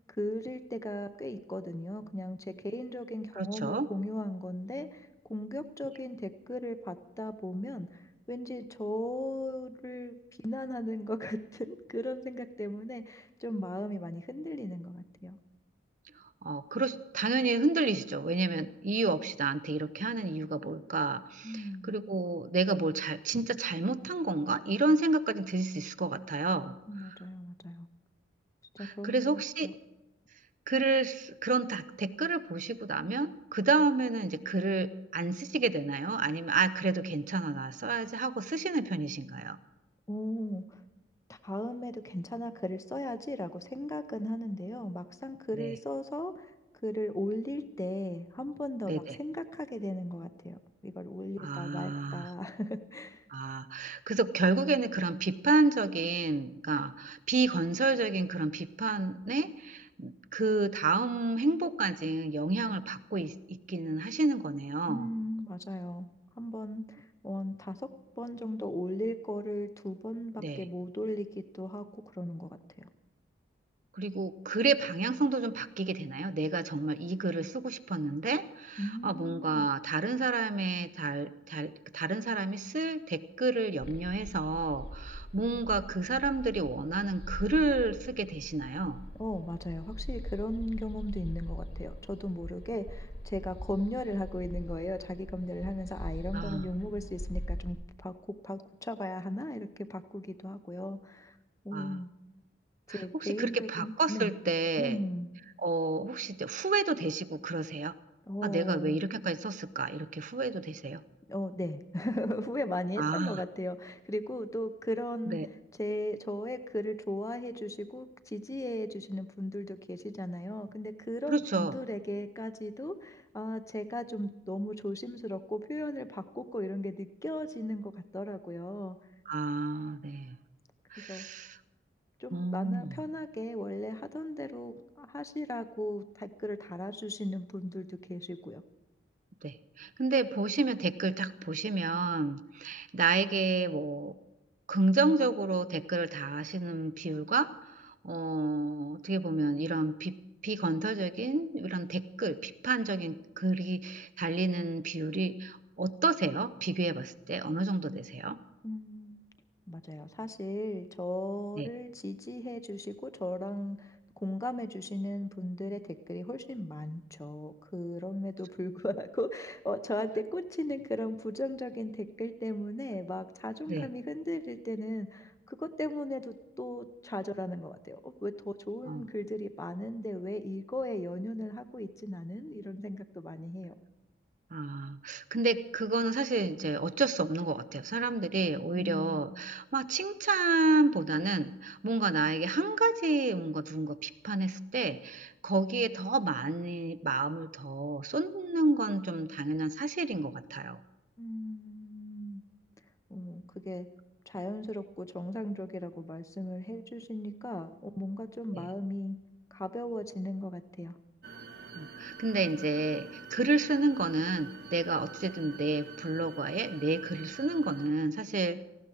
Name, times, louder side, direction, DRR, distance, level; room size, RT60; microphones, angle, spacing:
voice 1, 0.1-8.0 8.3-10.2 10.4-15.4 21.4-21.9 26.9-27.9 28.7-29.7 40.1-40.8 41.3-46.5 46.8-53.2 64.9-66.1 66.4-67.9 68.2-72.9 78.8-79.7 89.2-101.4 101.6-102.1 102.9-104.3 104.8-105.3 108.3-109.0 111.3-115.4 115.8-129.0 131.0-131.3 132.2-138.6 158.6-159.2 159.7-165.8 166.1-183.7 188.7-189.4 201.2-202.4 203.1-203.9 204.3-209.2 209.5-211.0, left 1 dB, 15° left, 11 dB, 0.7 m, -37 dB
voice 2, 3.4-3.9 16.4-27.2 28.8-29.7 30.7-39.6 45.6-45.7 48.9-49.2 51.4-52.3 53.3-65.1 70.4-70.7 73.9-89.1 96.3-96.7 101.7-102.0 102.9-105.0 105.6-107.9 108.4-111.0 113.0-113.4 115.3-115.5 121.3-121.8 129.3-130.4 130.9-131.6 132.3-133.0 139.4-144.1 144.7-150.2 150.4-158.4 161.6-161.7 173.7-173.9 178.9-179.0 184.5-200.8 208.5-208.7 211.7-218.6, right 3 dB, 40° right, 14 dB, 0.5 m, -30 dB
sound 1, 83.8-97.7, equal, 55° left, 2.2 m, -41 dB
sound 2, 211.2-217.9, right 6 dB, 55° right, 1.0 m, -47 dB
18.5 x 16.0 x 4.8 m, 1.0 s
head